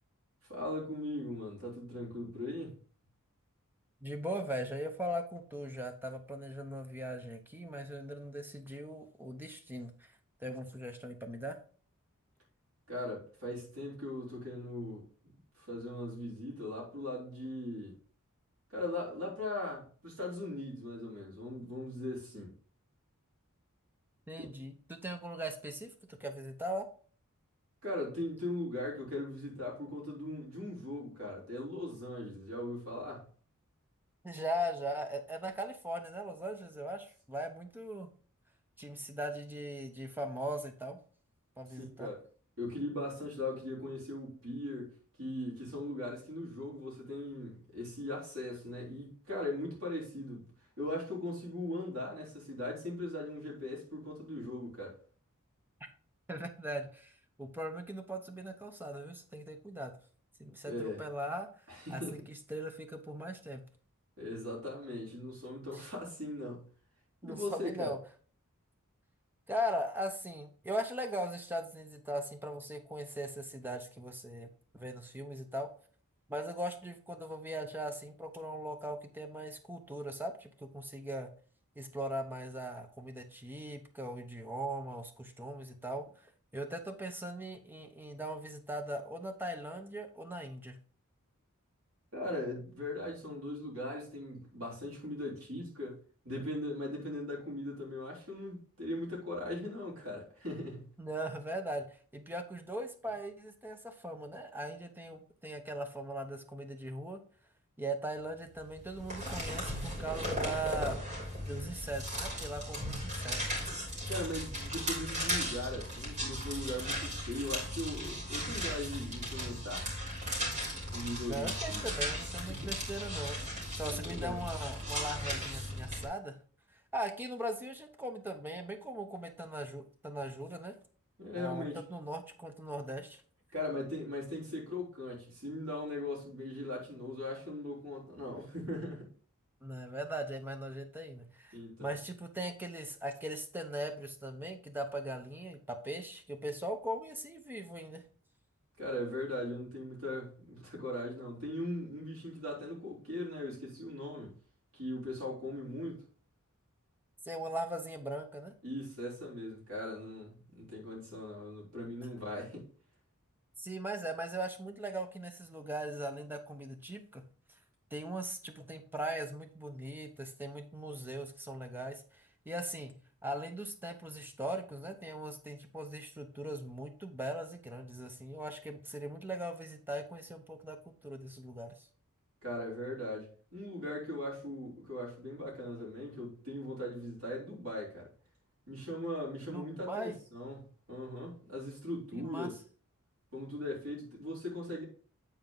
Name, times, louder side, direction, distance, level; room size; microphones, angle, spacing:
voice 1, 0.5-2.8 12.9-15.1 15.6-18.0 18.7-22.5 24.4-24.5 27.8-33.3 41.7-42.2 42.6-50.5 50.8-55.0 60.6-61.0 61.7-62.2 64.2-66.7 67.2-67.9 92.1-96.0 96.2-100.9 114.1-119.9 120.9-121.8 122.5-122.7 123.9-124.4 131.2-131.8 133.5-139.1 141.5-141.9 148.8-154.3 154.7-156.0 158.6-162.7 182.4-183.3 183.5-188.1 188.7-192.6 193.3-194.8, left 1 dB, 70° right, 3.6 m, -39 dB
voice 2, 4.0-10.1 10.4-11.6 24.3-26.9 34.2-38.1 38.8-41.0 41.6-42.1 56.3-59.9 60.4-61.5 61.9-63.6 65.7-65.8 67.2-68.0 69.5-74.5 74.7-75.7 76.3-81.3 81.8-90.8 101.0-107.2 107.8-111.0 111.5-113.4 121.3-126.4 126.7-130.7 131.4-133.2 139.6-148.0 157.2-158.5 163.6-167.2 167.9-181.9 189.5-190.1 192.1-192.5, right 1 dB, 10° right, 0.9 m, -40 dB
sound 1, 108.8-126.1, equal, 35° right, 3.3 m, -37 dB
9.1 x 4.4 x 3.8 m
head